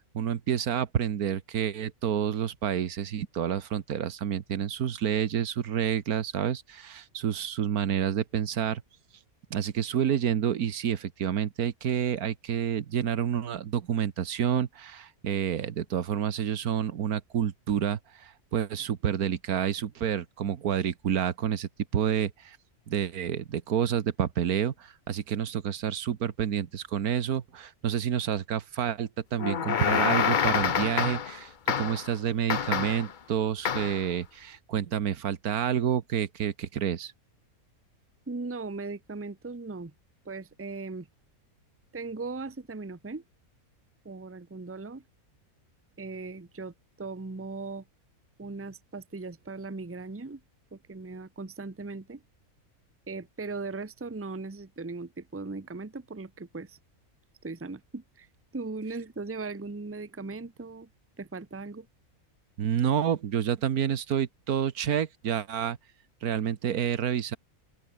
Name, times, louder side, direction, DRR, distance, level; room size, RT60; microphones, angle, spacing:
voice 1, 0.1-8.8 9.5-22.6 22.9-37.1 62.6-65.8 66.2-67.4, right 9 dB, 85° right, 1.6 m, -29 dB
sound 1, 29.4-31.4 31.7-32.1 32.5-33.1 33.7-34.0, left 7 dB, 45° left, 0.7 m, -27 dB
voice 2, 38.3-39.9 40.2-41.1 41.9-43.2 44.0-45.0 46.0-47.8 48.4-50.4 50.7-52.2 53.1-56.8 57.4-58.3 58.5-60.9 61.2-61.9, right 3 dB, 10° right, 0.8 m, -38 dB
open air
omnidirectional pair, 1.6 m